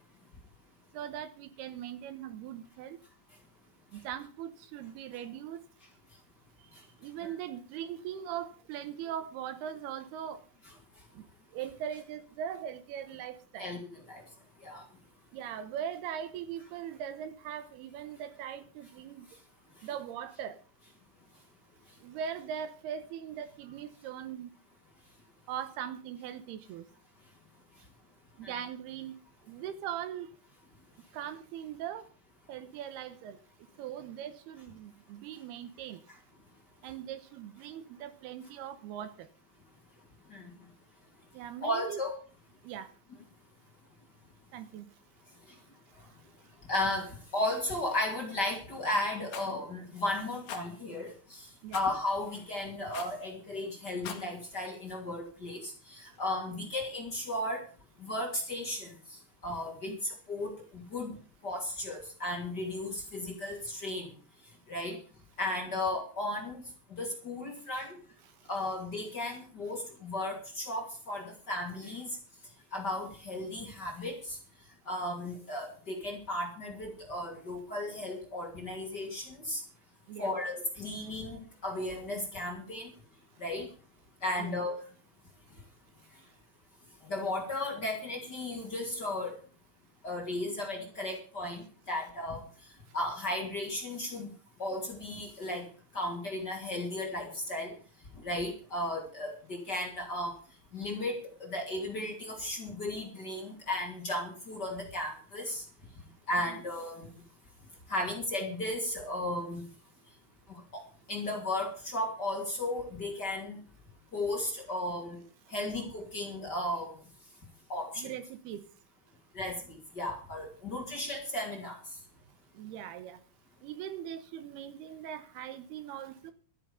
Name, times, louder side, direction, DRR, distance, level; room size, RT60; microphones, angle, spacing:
voice 1, 0.9-3.0 3.9-5.6 6.6-10.4 11.1-11.2 11.5-13.7 15.3-19.3 19.8-20.6 22.0-24.5 25.5-26.9 28.4-29.2 29.5-30.3 31.1-32.1 32.5-33.4 33.8-36.0 36.8-39.3 41.3-42.0 42.6-42.9 44.5-44.9 51.6-51.8 56.6-56.7 59.9-60.0 80.1-80.3 84.4-84.6 106.5-106.6 118.0-118.7 122.5-123.2 123.6-126.3, right 9 dB, 70° right, 12 dB, 2.7 m, -40 dB
voice 2, 41.6-42.1 46.7-57.6 58.0-59.2 59.4-61.1 61.4-64.1 64.7-65.0 65.4-66.6 66.9-68.0 68.5-72.1 72.7-74.4 74.9-79.6 80.2-82.9 83.4-83.7 84.2-84.7 87.0-89.4 90.0-92.4 92.9-94.3 94.6-95.7 95.9-97.7 98.2-100.3 100.7-105.6 106.3-107.1 107.9-109.6 110.5-110.8 111.1-113.6 114.1-115.2 115.5-117.0 117.7-118.1 119.3-119.6 119.9-121.8, left 1 dB, 30° left, 0 dB, 2.5 m, -35 dB
Rattle, 49.3-49.5 50.5-50.6 51.7-51.9 52.9-53.2 53.9-54.3, left 8 dB, 60° left, 3.0 m, -41 dB
13.0 x 9.1 x 6.9 m, 0.40 s
omnidirectional pair, 5.2 m